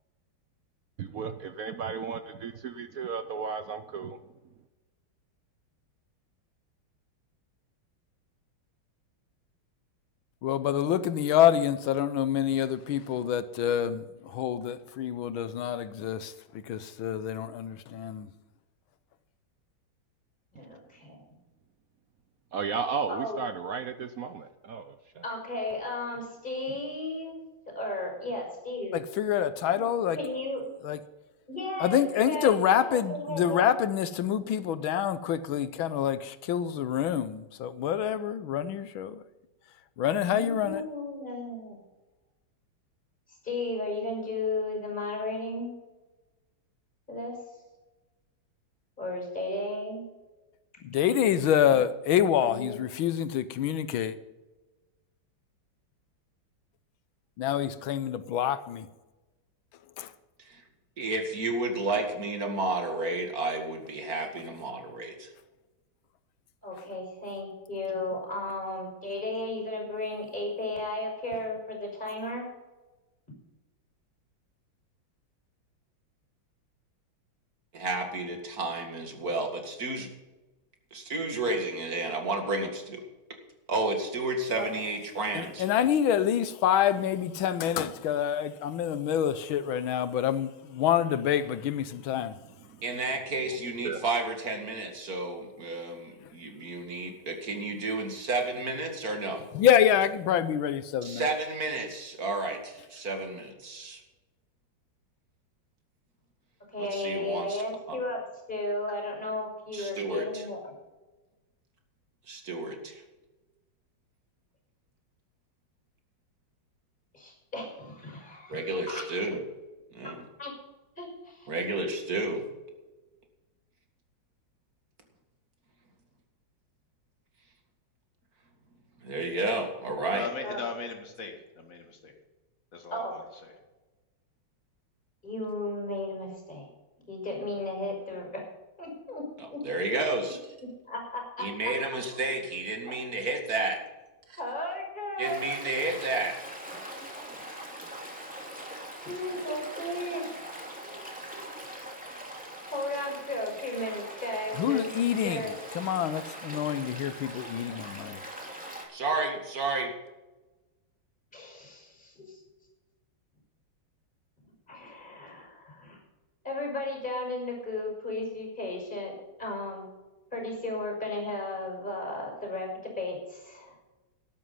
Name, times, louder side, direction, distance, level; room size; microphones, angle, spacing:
voice 1, 1.0-4.2 22.5-25.0 92.7-92.8 93.8-94.0, right 6 dB, 65° right, 0.9 m, -34 dB
voice 2, 10.4-18.3 28.9-30.2 30.8-31.0 31.8-39.2 40.0-40.8 50.8-54.2 57.4-58.9 60.0-60.1 85.3-92.4 99.5-101.3 154.6-158.2, left 10 dB, 75° left, 1.6 m, -27 dB
voice 3, 20.5-21.2 23.1-23.4 25.2-29.0 30.2-30.6 31.5-33.7 40.2-41.8 43.4-45.7 47.1-47.4 49.0-50.1 52.4-52.8 66.6-72.5 84.6-84.7 106.7-108.2 108.5-110.7 117.1-119.0 120.4-120.5 121.0-121.5 130.4-130.6 132.9-133.2 135.2-136.7 137.1-138.4 138.8-139.6 139.9-140.0 140.6-141.7 142.1-142.2 142.9-143.0 144.4-145.7 148.3-148.7 149.0-150.3 152.7-154.9 155.2-155.5 161.3-162.4 164.7-166.0 166.4-169.1 169.4-169.9 170.3-173.8, left 2 dB, 20° left, 6.1 m, -35 dB
voice 4, 61.0-65.3 77.7-80.1 80.9-83.0 83.7-85.6 92.8-99.5 101.0-104.0 106.8-107.6 107.9-108.0 109.7-110.4 112.3-113.0 118.5-119.4 119.9-120.2 121.5-122.5 129.0-130.3 139.4-140.4 141.4-143.8 144.3-144.4 145.2-146.4 158.9-159.9, right 2 dB, 45° right, 2.6 m, -31 dB
voice 5, 130.1-132.1 132.7-133.0 133.4-133.5, left 4 dB, 40° left, 2.3 m, -38 dB
Stream, 145.2-158.9, right 1 dB, 5° right, 2.7 m, -42 dB
12.5 x 11.5 x 5.6 m
omnidirectional pair, 2.3 m